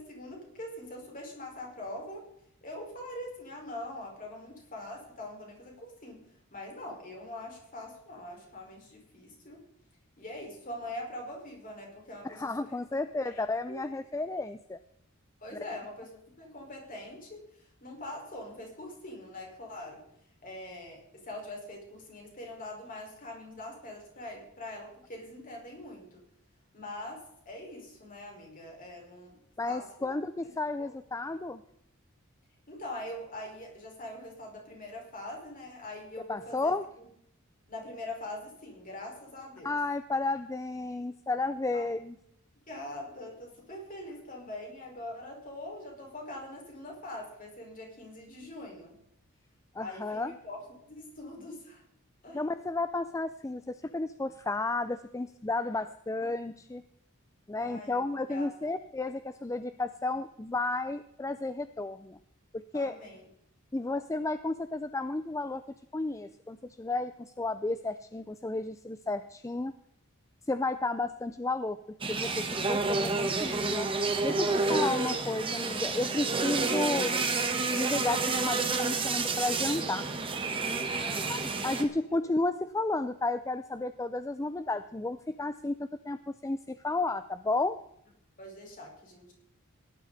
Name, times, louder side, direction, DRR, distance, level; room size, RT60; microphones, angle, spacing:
voice 1, 0.0-2.2 2.6-6.2 6.5-9.6 10.2-12.8 13.2-13.4 15.4-16.1 16.4-17.4 17.8-20.0 20.4-26.2 26.7-29.3 29.7-30.1 30.8-30.9 32.7-37.1 37.7-39.7 41.7-41.8 42.7-48.9 49.8-50.6 50.9-51.8 52.2-52.5 57.6-58.0 58.3-58.5 62.7-63.3 74.1-74.6 80.9-82.2 88.4-89.3, left 1 dB, 40° left, 0 dB, 5.1 m, -43 dB
voice 2, 12.2-14.8 15.5-15.6 29.6-31.6 36.3-36.9 39.6-42.2 49.8-50.3 52.3-56.8 57.5-62.2 62.5-63.0 63.7-65.6 65.9-69.7 70.5-71.8 72.1-73.9 74.2-77.1 77.7-80.1 81.3-87.8, left 2 dB, 15° left, 12 dB, 0.4 m, -32 dB
sound 1, 72.0-81.8, right 3 dB, 25° right, 1.4 m, -30 dB
17.5 x 12.0 x 4.1 m, 0.74 s
head